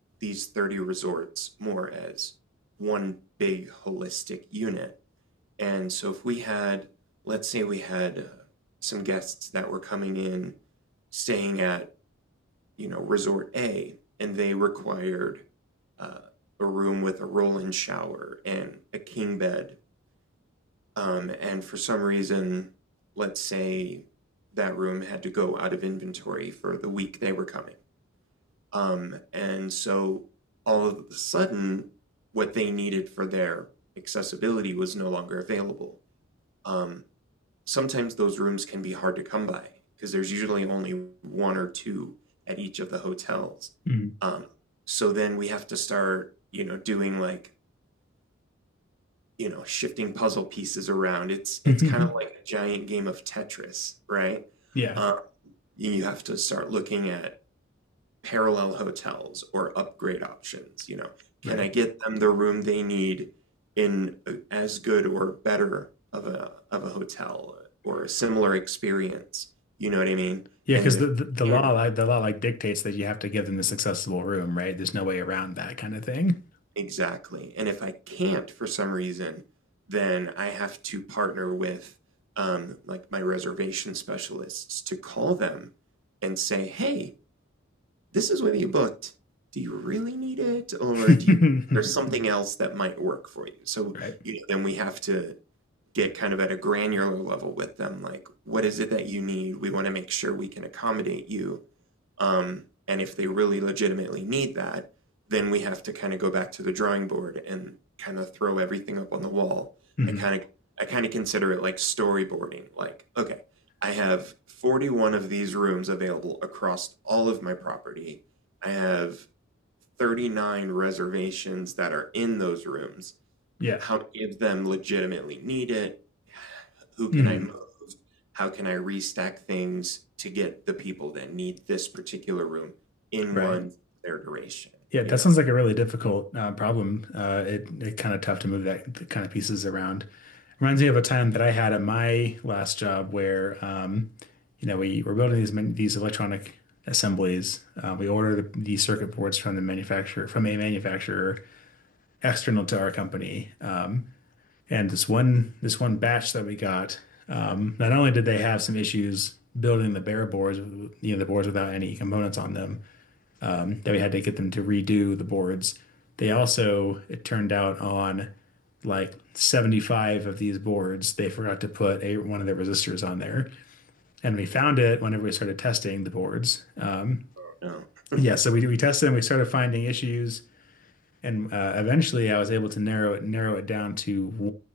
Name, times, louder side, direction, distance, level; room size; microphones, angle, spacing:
voice 1, 0.2-2.3 2.8-3.1 3.4-4.9 5.6-6.9 7.2-8.4 8.8-10.5 11.1-11.8 12.8-15.4 16.0-16.2 16.6-18.8 19.1-19.6 21.0-22.7 23.2-24.0 24.5-27.7 28.7-30.2 30.7-31.8 32.3-33.6 34.0-35.9 36.6-37.0 37.7-39.7 40.0-42.1 42.5-43.5 44.2-44.4 44.9-46.2 46.5-47.4 49.4-54.4 54.9-55.2 55.8-57.3 58.2-61.1 61.4-63.3 63.8-65.8 66.1-69.4 69.8-70.4 70.7-71.0 71.4-71.7 76.8-79.4 79.9-81.9 82.4-85.7 86.2-87.1 88.1-89.1 89.5-91.4 91.7-95.3 95.9-98.2 98.5-101.6 102.2-102.6 102.9-104.8 105.3-109.7 110.2-110.4 110.8-113.4 113.8-114.3 114.6-118.2 118.6-119.2 120.0-123.1 123.8-125.9 126.3-126.7 127.0-127.5 128.3-132.7 133.1-133.7 134.0-134.7 135.0-135.3 177.4-177.8 178.1-178.2, right 2 dB, 80° right, 1.5 m, -28 dB
voice 2, 51.7-52.1 54.7-55.0 61.4-61.7 70.7-76.4 90.9-91.8 93.9-94.1 110.0-110.2 123.6-123.9 127.1-127.5 133.3-133.7 134.9-144.1 144.6-146.5 146.9-151.6 152.2-154.1 154.7-162.8 163.4-165.7 166.2-168.3 168.8-173.6 174.2-177.2 178.2-180.4 181.2-184.5, left 3 dB, 45° left, 0.9 m, -25 dB
14.0 x 5.9 x 2.9 m
head